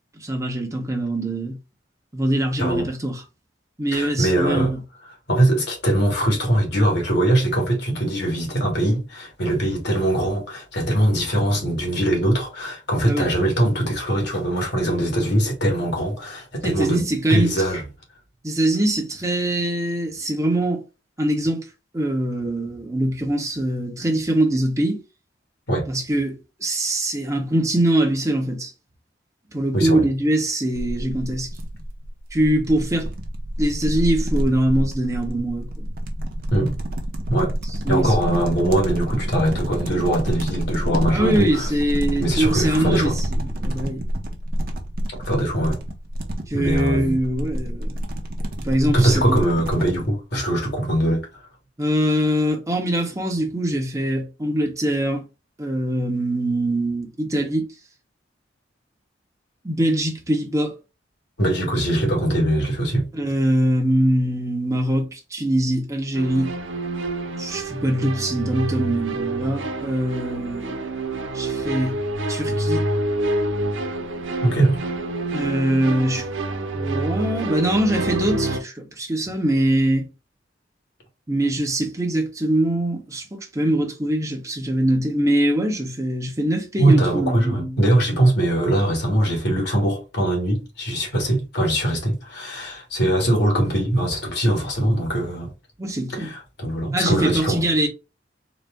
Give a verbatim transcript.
Ça va, j'ai le temps quand même avant de, avant d'élargir le Clairement. répertoire. Mais ouais, c'est Mais trop euh, bien. en fait, ce qui est tellement frustrant et dur avec le voyage, c'est qu'en fait, tu te dis, je vais visiter un pays, mais le pays est tellement grand, il y a tellement de différences d'une ville à une autre, qu'en fait, Ah t'as oui. jamais le temps de tout explorer, tu vois. Bah, moi, je prends l'exemple des États-Unis, c'est tellement grand, il y a Les tellement de États-Unis, c'est quand même. paysages. Les États-Unis, c'est très. C'est vraiment un exemple, euh, en l'occurrence, euh, très différent des autres pays. Ouais, Parce que c'est un continent à lui seul, en fait. Pour le oui, c'est coup, vrai. les U S, c'est gigantesque. Tu, pour faire les États-Unis, il faut normalement se donner un bon mois, quoi. Hmm. Ouais. Et Sinon, encore c'est- un bon mois, mais du coup, tu t'arrêtes quoi, deux jours à telle ville, deux jours à Ah machin et oui, tout. oui, c'est. Mais c'est sûr Donc, qu'il c'est un faut faire des mois choix. ici. Ah bah oui. Faut faire des choix, ouais. Mais euh, Que, ouais, euh, par exemple, toi, t'as fait quoi c'est. comme, euh, comme pays, du coup? Je te, je te comprends, désolé. Euh, hormis la France, du coup, j'ai fait Angleterre, euh, Italie, Belgique, Pays-Bas, Belgique aussi, je l'ai pas compté, mais je l'ai fait aussi. euh, Maroc, Tunisie, Algérie. Je fais Guadeloupe, c'est une dom-tom, mais voilà. Euh, j'ai fait Turquie. Ok. Euh, je crois. Bah non, j'avais fait d'autres, je crois plus que ça, mais mais je sais plus exactement. Je crois que je peux même retrouver que j'ai- parce que j'avais noté. Mais ouais, je fais, je fais neuf pays Ouais, en t'as tout. beaucoup voyagé, ouais. D'ailleurs, j'y pense, mais euh, là, récemment, j'ai fait le Luxembourg pendant une nuit. J'y suis passé, enfin, j'y suis resté. C'est assez drôle comme pays. Bah, c'est tout petit, hein, forcément, donc, euh, Ouais, c'est cool. donc voilà. Ah, Parce j'ai que fait là, si quand- Portugal et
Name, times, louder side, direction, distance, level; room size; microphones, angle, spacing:
voice 1, 0.2-1.6 2.1-3.2 3.8-4.8 13.0-13.3 16.6-17.7 18.4-20.8 21.2-21.6 21.9-25.0 25.9-28.7 29.5-31.5 32.3-33.1 33.6-35.9 37.9-38.1 41.1-44.0 46.5-48.0 48.6-49.4 51.8-55.2 55.6-57.7 59.6-60.7 63.1-66.5 67.4-70.8 71.3-72.0 72.3-72.8 75.3-76.2 76.7-80.1 81.3-87.7 95.8-96.3 96.9-97.9, right 1 dB, 15° right, 1.0 m, -23 dB
voice 2, 3.9-4.8 5.3-17.8 25.7-25.9 29.7-30.0 36.5-36.8 37.3-37.6 37.9-41.7 42.2-43.1 45.2-45.8 46.5-47.1 48.9-51.3 61.4-63.1 74.4-74.8 86.8-95.5 96.1-97.7, right 1 dB, 65° left, 1.5 m, -21 dB
sound 1, 30.7-50.1, equal, 50° right, 0.8 m, -28 dB
sound 2, 66.1-78.6, right 2 dB, 90° right, 0.6 m, -27 dB
4.1 x 2.1 x 3.4 m
head